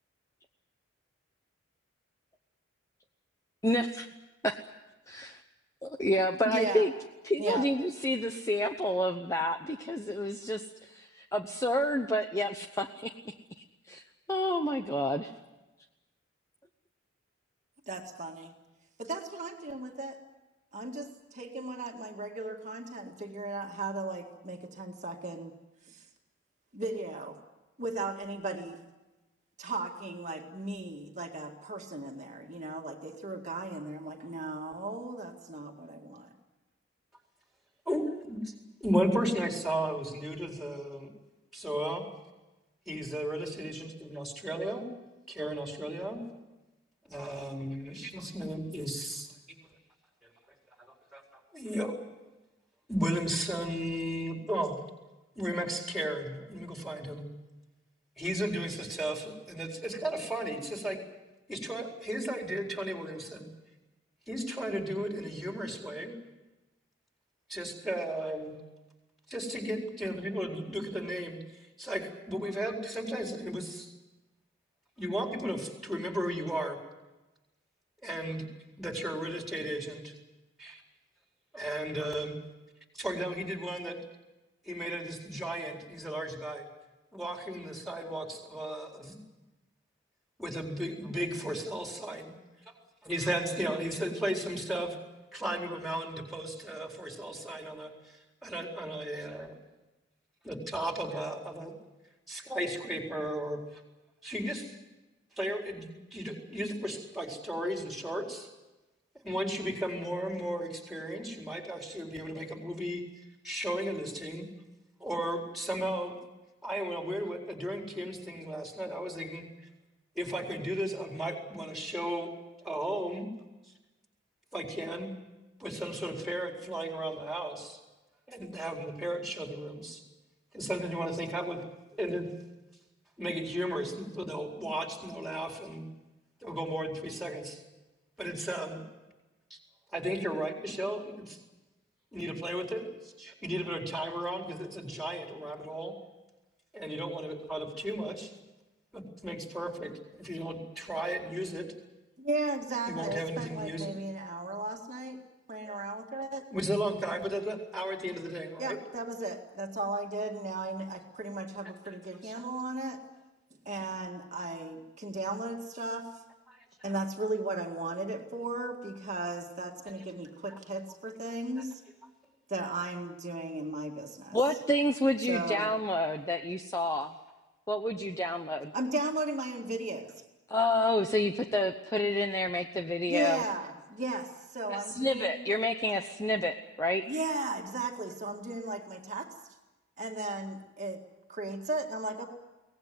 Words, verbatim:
No. Yeah, but I Yeah. think people Yeah. need to see the sample of that because it was just absurd, but yet funny. Oh my God. That's funny. But that's what I'm doing with it. I'm just taking what I, my regular content and figuring out how to like make a ten second video without anybody talking like me, like a person in there, you know, like they threw a guy in there. I'm like, no, that's not what I want. One person I saw who's new to the S O A, he's a real estate agent in Australia, Cairn, Australia. Um, his name is yeah, Williamson, oh, Remax Cairn. Let me go find him. He's been doing some stuff, and it's, it's kind of funny. It's just like, he's trying, his idea, Tony Williamson, he's trying to do it in a humorous way. Just, uh, just to get you know, people to look at the name. It's like what we've had. Sometimes it was you want people to, to remember who you are, and that you're a real estate agent. And um, for example, he did one that he made of this giant. He's a large guy walking the sidewalks uh, with a big, big for sale sign. He's had, you know, he's had played some stuff, climbing a mountain to post a for sale sign on a on a, on a uh, the top of a of a skyscraper, or so you just play you use it for like stories and shorts. And once you become more and more experienced, you might actually be able to make a movie showing a listing, or somehow I don't know weird during Tim's thing last night. I was thinking if I could do this, I might want to show a home if I can with some sort of ferret flying around the house and having the parrot show the rooms. It's something you want to think how would and then make it humorous so they'll watch and they'll laugh and they'll go more than three seconds. But it's um I think you're right, Michelle. It's, you need to play with it. You need a bit of timer on because it's a giant rabbit hole and you don't want to get caught up too much. But it makes perfect. If you don't try it and use it, Yeah, you exactly. won't I have spent anything to like use it. maybe an hour last night playing around with it. Which is a long time, but that's an hour at the end of the day, Yeah, right? that was it. That's all I did. And now I, I pretty much have a pretty good handle on it. And I can download stuff. And that's really what I wanted it for because that's going to give me quick hits for things that I'm doing in my What business. things would you So download that you saw? What would you download? I'm downloading my own videos. Oh, so you put the put it in there, make the video. Yeah, yes. So A I'm snippet. doing, You're making a snippet, right? yeah, exactly. So I'm doing like my text and then it creates it. And I'm like, oh,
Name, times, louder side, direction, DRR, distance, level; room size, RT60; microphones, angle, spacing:
voice 1, 3.6-4.0 5.1-5.3 5.8-6.9 7.2-13.1 13.9-14.0 14.3-15.3 174.3-177.1 177.7-178.7 180.5-183.4 185.0-187.0, left 1 dB, 15° left, 5 dB, 0.9 m, -29 dB
voice 2, 6.5-6.9 7.4-7.7 17.9-18.5 19.0-20.2 20.7-25.5 25.9-26.0 26.7-27.4 27.8-28.8 29.6-36.3 152.2-155.2 155.5-156.4 158.6-163.0 163.7-166.1 166.8-171.8 172.5-174.4 175.3-175.7 178.7-180.1 183.1-185.3 187.1-189.3 190.0-191.0 191.3-192.3, right 2 dB, 35° right, 2 dB, 2.0 m, -36 dB
voice 3, 37.9-38.5 38.8-41.1 41.5-42.0 42.9-44.9 45.3-46.2 47.1-49.3 50.8-51.2 51.5-51.9 52.9-54.8 55.4-57.3 58.2-61.0 61.5-63.5 64.3-66.1 67.5-68.5 69.3-73.9 75.0-76.8 78.0-78.4 78.8-80.1 80.6-80.8 81.5-82.4 82.9-84.0 84.7-86.6 87.1-89.2 90.4-92.3 93.0-95.0 95.3-99.6 100.4-101.7 102.3-103.8 104.2-104.8 105.4-108.5 109.2-113.0 113.4-114.5 115.0-116.2 116.6-119.4 120.2-122.3 122.6-123.3 124.5-125.1 125.6-127.8 128.3-130.0 130.5-131.6 131.9-132.3 133.2-135.9 136.4-137.6 138.2-138.8 139.5-139.6 139.9-141.4 142.1-145.9 146.7-148.3 148.9-151.7 152.8-153.9 155.7-155.8 156.5-158.8 162.2-162.4 166.5-166.6 169.8-169.9 171.6-171.7, right 1 dB, ahead, 1 dB, 4.2 m, -35 dB
23.5 x 18.5 x 9.6 m, 1.1 s
head